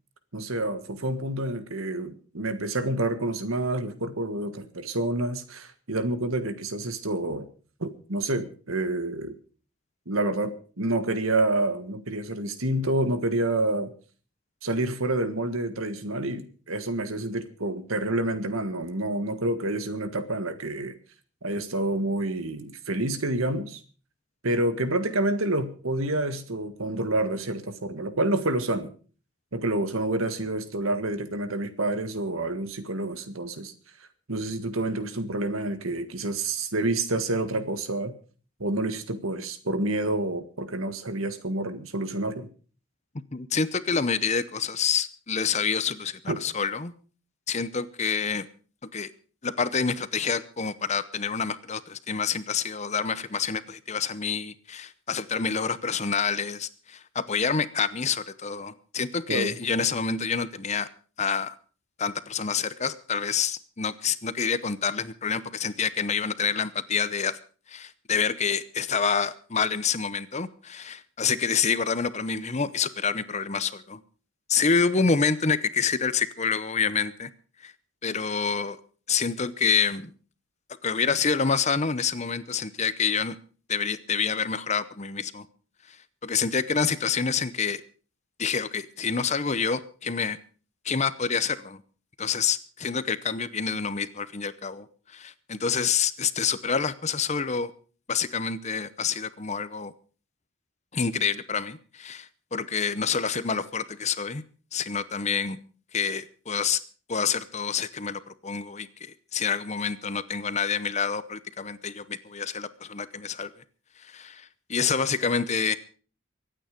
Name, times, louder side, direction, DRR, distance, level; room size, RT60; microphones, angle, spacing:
voice 1, 0.3-7.5 7.8-9.3 10.1-10.5 10.8-13.9 14.6-20.9 21.4-23.8 24.4-28.9 29.5-33.7 34.3-38.1 38.6-42.5 46.3-46.4 59.3-59.5, right 2 dB, 70° right, 11 dB, 1.7 m, -28 dB
voice 2, 43.3-46.9 47.5-48.5 48.9-49.1 49.4-60.9 61.2-61.5 62.0-67.4 67.7-74.0 74.5-77.3 77.6-77.7 78.0-78.8 79.1-80.1 80.8-83.4 83.7-85.5 85.9-86.0 86.2-87.8 88.4-90.4 90.8-91.8 92.2-97.7 98.1-99.9 100.9-104.4 104.7-105.6 105.9-106.8 107.1-113.5 114.0-115.8, left 6 dB, 30° left, 15 dB, 0.7 m, -27 dB
24.0 x 9.1 x 5.1 m, 0.40 s
head